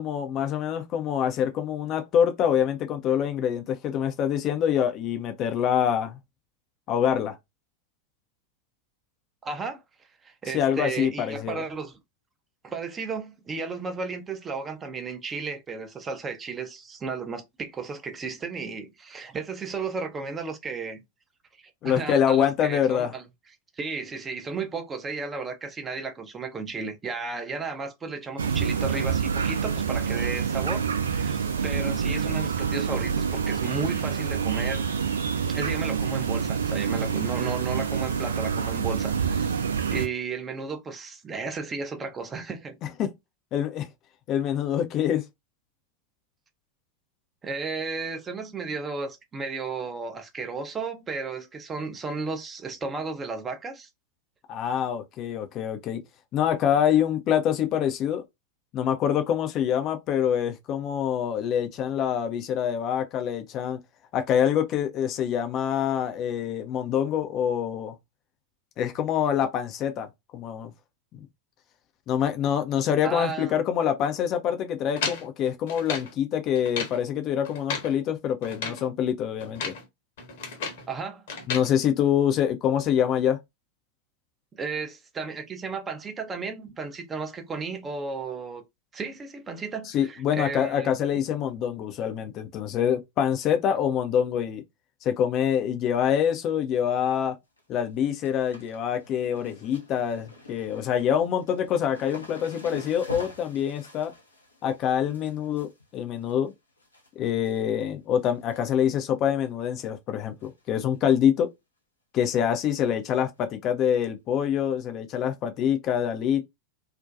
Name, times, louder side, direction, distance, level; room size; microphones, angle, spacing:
voice 1, 0.0-6.2 6.9-7.4 10.5-11.6 21.8-23.1 43.0-43.1 43.5-43.9 44.3-45.2 54.5-56.0 56.3-58.2 58.7-63.8 64.1-67.9 68.8-70.1 70.3-70.7 71.1-71.3 72.1-79.7 81.5-83.4 89.8-94.6 95.0-97.4 97.7-104.1 104.6-106.5 107.2-111.5 112.1-116.5, left 9 dB, 35° left, 0.4 m, -25 dB
voice 2, 9.4-9.8 10.2-12.0 12.6-21.0 21.8-23.2 23.8-34.8 35.5-39.5 39.9-42.8 47.4-53.9 73.0-73.5 80.9-81.3 84.5-88.6 88.9-90.9, right 4 dB, 20° right, 0.5 m, -34 dB
roomtone sunday open, 28.4-40.1, right 6 dB, 70° right, 0.4 m, -27 dB
sound 1, 75.0-76.1 76.5-77.0 77.4-77.9 78.4-78.8 79.4-79.8 80.2-80.9 81.3-81.7, left 5 dB, 55° left, 0.9 m, -33 dB
sound 2, 97.3-97.6 97.9-107.1 107.4-107.9 108.2-109.0 109.4-109.5 110.4-110.7 110.9-111.0 111.4-111.5 113.1-113.2 113.9-114.0, left 1 dB, 80° left, 0.7 m, -46 dB
2.4 x 2.2 x 2.5 m
figure-of-eight pair, 90°, 0 cm